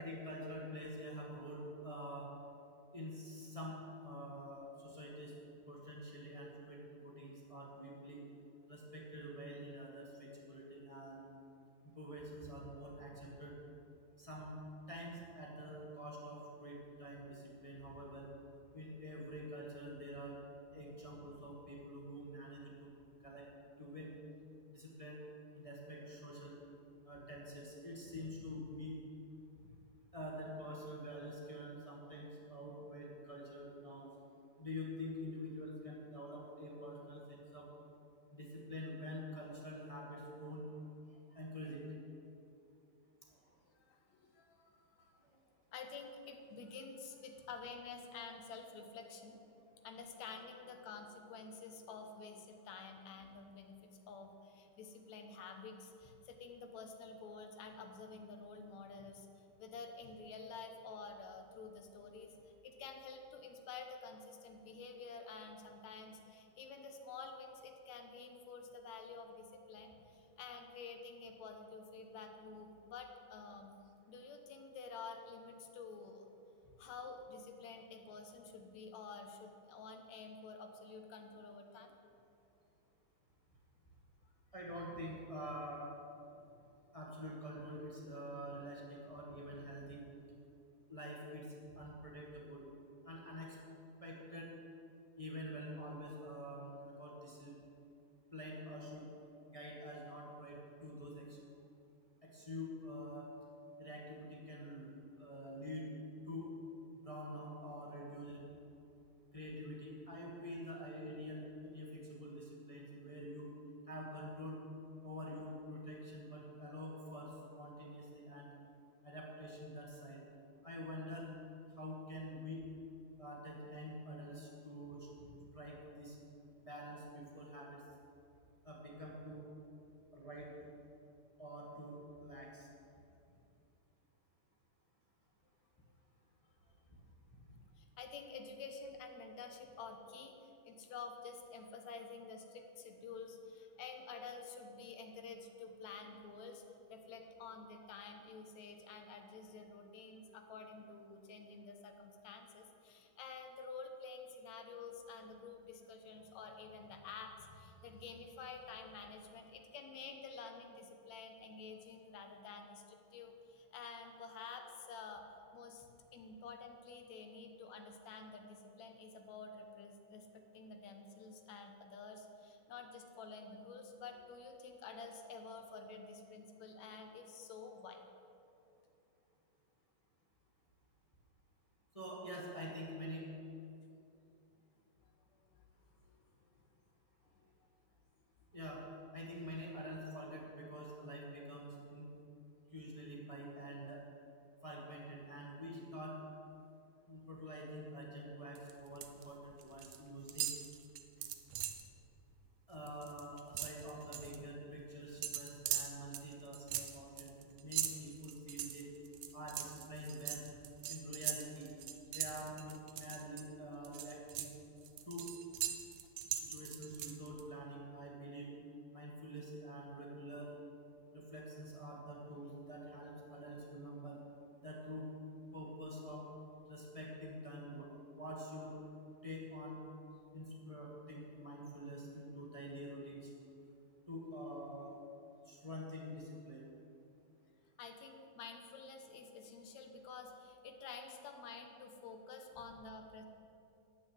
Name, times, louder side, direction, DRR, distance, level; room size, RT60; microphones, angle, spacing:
voice 1, 0.0-2.3 2.9-5.3 5.7-8.2 8.6-11.3 11.9-13.6 14.2-14.6 14.9-18.3 18.7-20.4 20.7-22.9 23.2-23.5 23.8-24.1 24.7-25.2 25.5-26.5 27.0-29.0 30.1-34.1 34.6-37.7 38.3-40.6 41.3-41.8 45.3-45.4 84.5-85.9 86.9-90.0 90.9-91.5 91.7-92.6 93.0-93.6 94.0-94.5 95.2-97.5 98.3-99.0 99.5-101.4 102.2-103.3 103.8-105.9 106.2-106.5 106.9-108.4 109.3-113.5 113.9-114.6 115.0-118.5 119.0-120.2 120.6-121.3 121.7-122.6 123.2-125.1 125.4-126.1 126.6-127.8 128.6-129.4 130.1-130.5 131.4-132.0 132.2-132.7 137.4-137.5 181.9-183.3 188.5-188.8 189.1-192.1 192.7-194.0 194.6-196.2 197.1-200.5 202.7-208.9 209.3-210.5 210.9-211.7 212.1-214.8 215.1-215.3 216.3-218.5 218.9-220.5 221.1-224.2 224.6-225.1 225.5-226.3 226.7-228.7 229.2-229.8 230.3-233.3 234.1-234.9 235.5-236.7, equal, 20° left, -3 dB, 1.0 m, -47 dB
voice 2, 43.7-45.1 45.7-49.4 49.8-59.3 59.6-62.4 62.6-73.7 74.1-76.3 76.8-81.9 137.8-165.2 165.5-165.9 166.1-178.0 185.5-185.6 187.3-187.5 237.8-243.3, left 4 dB, 70° left, 5 dB, 2.1 m, -50 dB
sound 1, 198.6-199.2 199.5-200.0 200.3-201.9 202.3-202.5 202.8-204.4 205.2-213.4 213.8-217.4, right 11 dB, 75° right, 1.7 m, -41 dB
13.5 x 6.4 x 9.2 m, 2.7 s
omnidirectional pair, 3.7 m